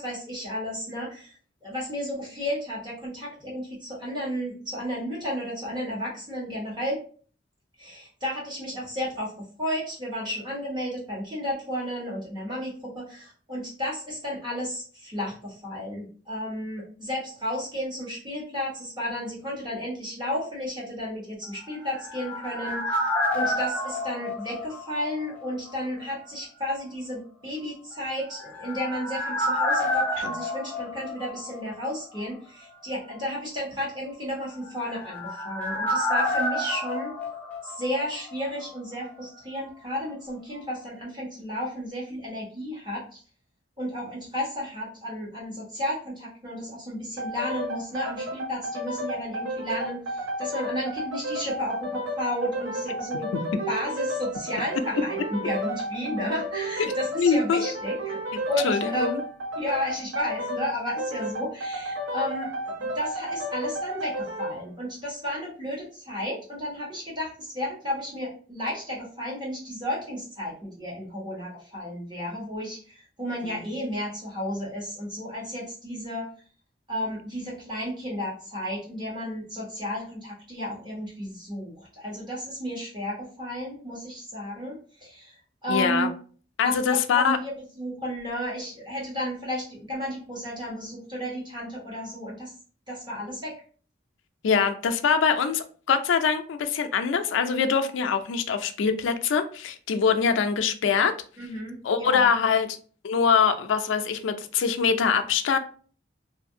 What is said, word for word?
weiß ich alles, ne? Was mir so gefehlt hat, der Kontakt irgendwie zu anderen, zu anderen Müttern oder zu anderen Erwachsenen generell. Da hatte ich mich auch sehr drauf gefreut. Wir waren schon angemeldet beim Kinderturnen und in der Mami-Gruppe. Und das ist dann alles flach gefallen. Ähm, selbst rausgehen zum Spielplatz, es war dann, sie konnte dann endlich laufen, ich hätte dann mit ihr zum Spielplatz gehen können. Und das ist dann weggefallen. Und dann hat sich quasi diese Babyzeit, in der man sehr viel zu Hause hockt und sich wünscht, man könnte wieder ein bisschen mehr rausgehen, die, da habe ich dann gerade irgendwie nochmal von vorne angefangen. Und das war für mich schon sehr schwierig und sehr frustrierend, gerade mit so einem Kind, was dann anfängt zu laufen, sehr viel Energie hat und auch Interesse hat an, an Sozialkontakten und das auch so ein bisschen lernen muss, ne? Am Spielplatz, die müssen ja dann irgendwie lernen, dass man einem anderen Kind nicht die Schippe auf den Kopf haut und so, so Basis-Sozialverhalten irgendwie, ne? Das ist ja wichtig. Und, ähm, ja, ich, ich weiß, ne? Aber ist ja so. Ähm, das ist alles dann weggefallen und das war eine blöde Zeit und dann habe ich gedacht, es wäre, glaube ich, mir leichter gefallen, wenn ich die Säuglingszeit mit ihr in Corona gefallen wäre, wo ich, wo man ja eh mehr zu Hause ist und so, als jetzt diese, ähm, diese Kleinkinderzeit, in der man soziale Kontakte ja auch irgendwie sucht. Also das ist mir schwer gefallen, muss ich sagen. Ähm, ja. Also das war... Besuchen, ne? Ich hätte dann vielleicht mal die Großeltern besucht oder die Tante oder so und das, das war alles weg. Ja, das war bei uns Gott sei Dank ein bisschen anders. Also wir durften ja auch nicht auf Spielplätze. Die wurden ja dann gesperrt. Mhm, oder ja. halt nur, was weiß ich, mit zig Meter Abstand.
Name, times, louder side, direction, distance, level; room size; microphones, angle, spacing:
voice 1, 0.0-1.3 1.6-7.0 7.8-37.1 37.6-43.2 43.8-53.3 53.7-58.2 58.5-59.2 59.6-62.5 62.8-76.3 76.9-86.1 86.6-92.5 92.9-93.5 101.4-102.5, equal, 25° right, 1.1 m, -33 dB
sound 1, 21.6-25.4 25.7-25.8 28.2-31.9 32.2-32.3 34.5-38.4 38.6-38.7, left 1 dB, 10° left, 0.4 m, -29 dB
sound 2, 47.2-64.6, equal, 85° right, 0.6 m, -32 dB
voice 2, 57.2-57.7 58.6-59.2 73.4-73.6 85.7-86.1 86.6-87.4 94.4-101.1 101.8-102.8 103.0-105.6, left 6 dB, 90° left, 0.4 m, -23 dB
2.6 x 2.4 x 2.6 m
head